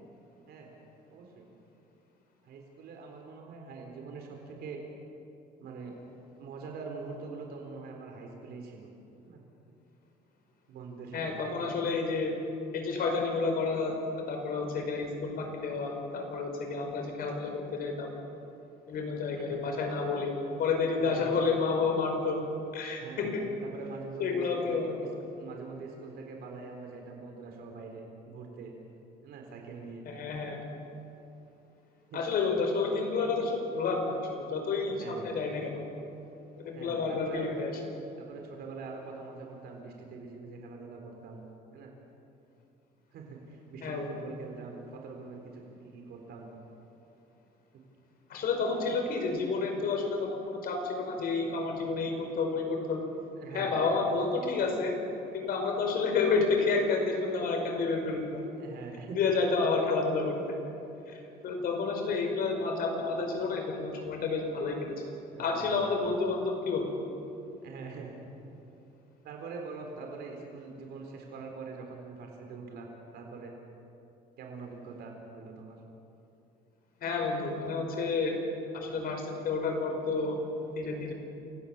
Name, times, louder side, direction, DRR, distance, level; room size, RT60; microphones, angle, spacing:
voice 1, 1.1-1.5 2.4-4.8 5.6-5.9 6.4-8.9 9.3-9.4 10.7-11.4 19.4-20.0 21.0-21.4 23.0-23.3 23.7-25.1 25.4-28.7 29.2-30.0 32.1-32.2 34.9-35.3 36.7-37.5 38.2-41.4 41.7-41.9 43.1-46.5 53.4-53.8 58.6-59.3 65.3-65.8 67.6-68.2 69.2-72.9 73.1-73.5 74.4-75.8, right 4 dB, 70° right, 2 dB, 4.0 m, -44 dB
voice 2, 11.1-12.4 12.7-13.9 14.3-18.1 18.9-20.3 20.6-22.4 22.7-23.4 24.2-24.9 30.0-30.6 32.1-34.2 34.5-35.8 36.6-37.7 43.8-44.1 48.3-53.1 53.5-54.9 55.3-58.4 59.1-60.3 61.1-64.8 65.4-66.9 77.0-78.4 78.7-80.4 80.8-81.1, left 4 dB, 60° left, 3 dB, 5.0 m, -30 dB
28.0 x 16.5 x 7.3 m, 2.8 s
cardioid pair, 110°, 17 cm